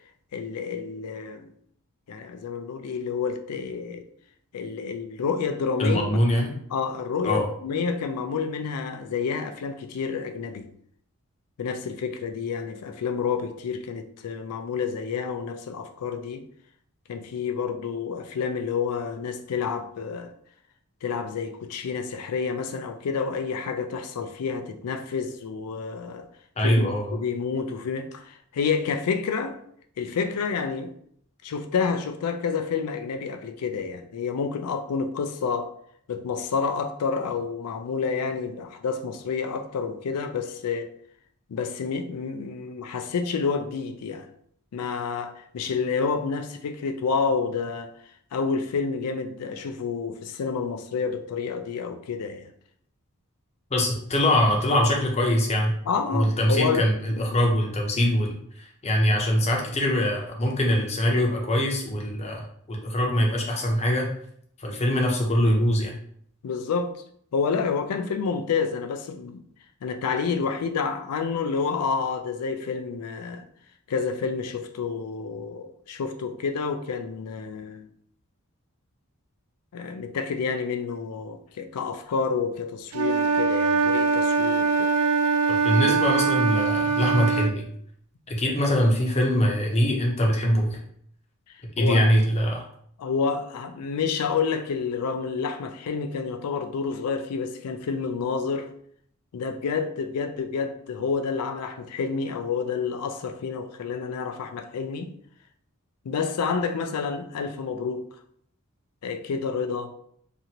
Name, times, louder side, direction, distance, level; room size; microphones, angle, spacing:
voice 1, 0.3-1.5 2.1-4.1 4.5-6.1 6.7-10.7 11.6-16.5 17.1-20.3 21.0-26.3 26.6-29.6 30.0-30.9 31.4-35.7 36.1-40.9 41.5-44.3 44.7-47.9 48.3-52.5 55.9-56.9 66.4-66.9 67.3-69.4 69.8-73.4 73.9-77.9 79.7-84.9 91.8-92.1 93.0-98.7 99.3-105.1 106.0-108.1 109.0-109.9, left 5 dB, 90° left, 0.4 m, -29 dB
voice 2, 5.8-6.5 7.2-7.4 26.6-27.2 53.7-55.7 56.1-58.4 58.8-64.1 64.6-65.9 85.5-87.6 88.3-90.8 91.8-92.6, equal, 30° left, 0.6 m, -23 dB
Wind instrument woodwind instrument, 82.9-87.6, right 5 dB, 75° right, 0.3 m, -22 dB
2.7 x 2.4 x 2.9 m
head